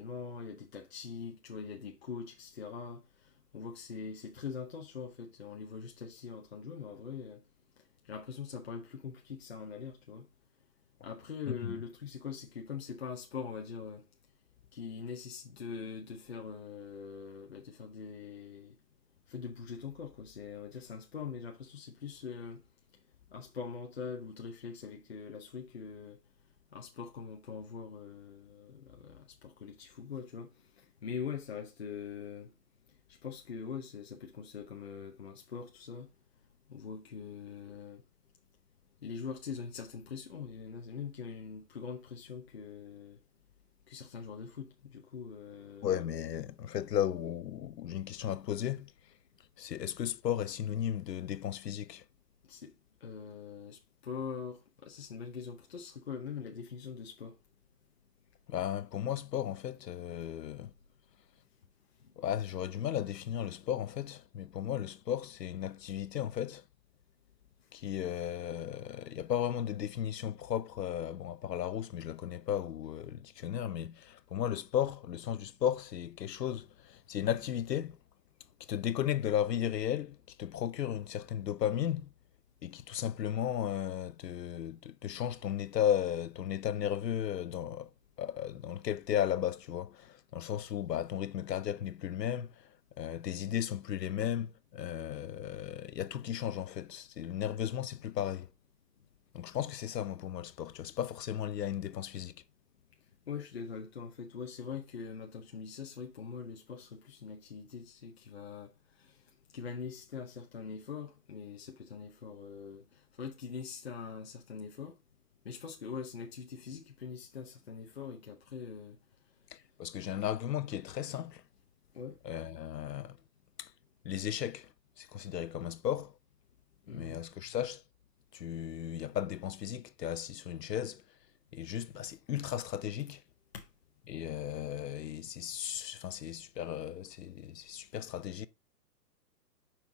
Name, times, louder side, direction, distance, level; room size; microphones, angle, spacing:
voice 1, 0.0-7.4 8.0-10.3 11.0-14.1 14.7-18.8 19.3-22.6 23.3-26.2 26.7-30.5 30.8-32.5 33.1-36.1 36.7-38.0 39.0-43.2 43.9-45.9 52.5-52.7 53.0-57.4 58.6-58.7 103.3-108.7 109.0-109.2 109.5-115.0 115.4-119.0 121.9-122.2 126.9-127.2 133.5-133.7, left 6 dB, 40° left, 0.7 m, -43 dB
voice 2, 45.8-48.9 49.6-52.0 58.5-60.7 62.2-66.6 67.7-78.0 78.6-82.1 82.6-87.9 88.2-98.5 99.3-102.4 119.5-121.4 122.2-123.2 123.6-123.7 124.0-124.7 125.0-126.2 126.9-127.8 128.3-131.0 131.5-133.2 134.1-138.5, left 10 dB, 80° left, 0.8 m, -35 dB
5.6 x 4.5 x 4.6 m
hypercardioid pair, 175°, 49 cm